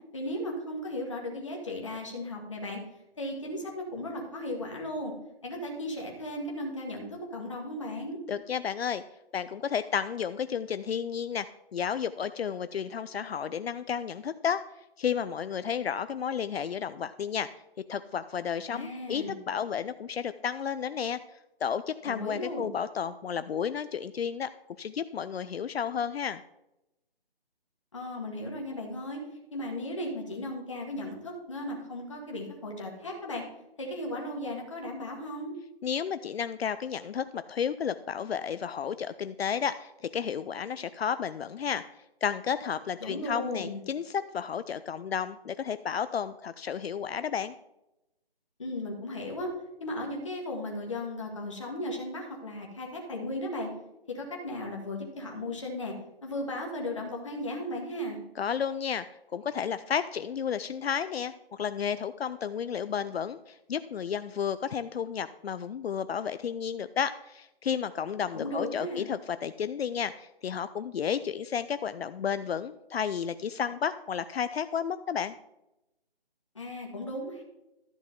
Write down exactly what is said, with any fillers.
Thì nếu mà không có hiểu rõ được cái giá trị đa sinh học này bạn, thì chính sách nó cũng rất là khó hiệu quả luôn. Bạn có thể chia sẻ thêm cái nâng cao nhận thức của cộng đồng không bạn? Được nha bạn ơi, bạn cũng có thể tận dụng cái chương trình thiên nhiên nè, giáo dục ở trường và truyền thông xã hội để nâng cao nhận thức đó. Khi mà mọi người thấy rõ cái mối liên hệ giữa động vật đi nha, thì thực vật và đời sống, ý thức À, bảo vệ nó cũng sẽ được tăng lên nữa nè. Tổ chức đồng tham ý quan cái khu luôn. bảo tồn hoặc là buổi nói chuyện chuyên đó cũng sẽ giúp mọi người hiểu sâu hơn ha. Ờ, mình hiểu rồi nha bạn ơi. Nhưng mà nếu đi mà chỉ nâng cao cái nhận thức á, mà không có cái biện pháp hỗ trợ khác các bạn, thì cái hiệu quả lâu dài nó có đảm bảo không? Nếu mà chỉ nâng cao cái nhận thức mà thiếu cái lực bảo vệ và hỗ trợ kinh tế đó, thì cái hiệu quả nó sẽ khó bền vững ha. Cần kết hợp là Chuẩn truyền thông nè, luôn. chính sách và hỗ trợ cộng đồng để có thể bảo tồn thật sự hiệu quả đó bạn. Ừm, mình cũng hiểu á. Nhưng mà ở những cái vùng mà người dân, ờ, còn sống nhờ săn bắt hoặc là khai thác tài nguyên đó bạn, thì có cách nào là vừa giúp cho họ mưu sinh nè, mà vừa bảo vệ được động vật hoang dã hông bạn ha? Có luôn nha, cũng có thể là phát triển du lịch sinh thái nè, hoặc là nghề thủ công từ nguyên liệu bền vững, giúp người dân vừa có thêm thu nhập mà vẫn vừa bảo vệ thiên nhiên được đó. Khi mà cộng đồng được Cũng hỗ được trợ kỹ ha. thuật và tài chính đi nha, thì họ cũng dễ chuyển sang các hoạt động bền vững thay vì là chỉ săn bắt hoặc là khai thác quá mức đó bạn. À, cũng đúng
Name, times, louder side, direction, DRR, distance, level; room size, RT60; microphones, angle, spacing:
voice 1, 0.1-2.8 3.2-5.1 5.4-8.2 18.7-19.4 22.0-22.7 27.9-29.2 29.5-33.4 33.8-35.5 43.0-43.8 48.6-49.5 49.8-53.7 54.1-55.9 56.2-58.2 68.3-69.1 76.6-77.4, left 1 dB, 30° left, -1 dB, 1.6 m, -36 dB
voice 2, 8.3-9.0 9.3-14.6 15.0-17.5 17.9-21.2 21.6-24.5 24.8-26.4 35.8-41.8 42.2-47.5 58.4-59.0 59.3-75.3, left 7 dB, 75° left, 12 dB, 0.5 m, -32 dB
13.0 x 6.1 x 3.6 m, 0.92 s
hypercardioid pair, 180°, 31 cm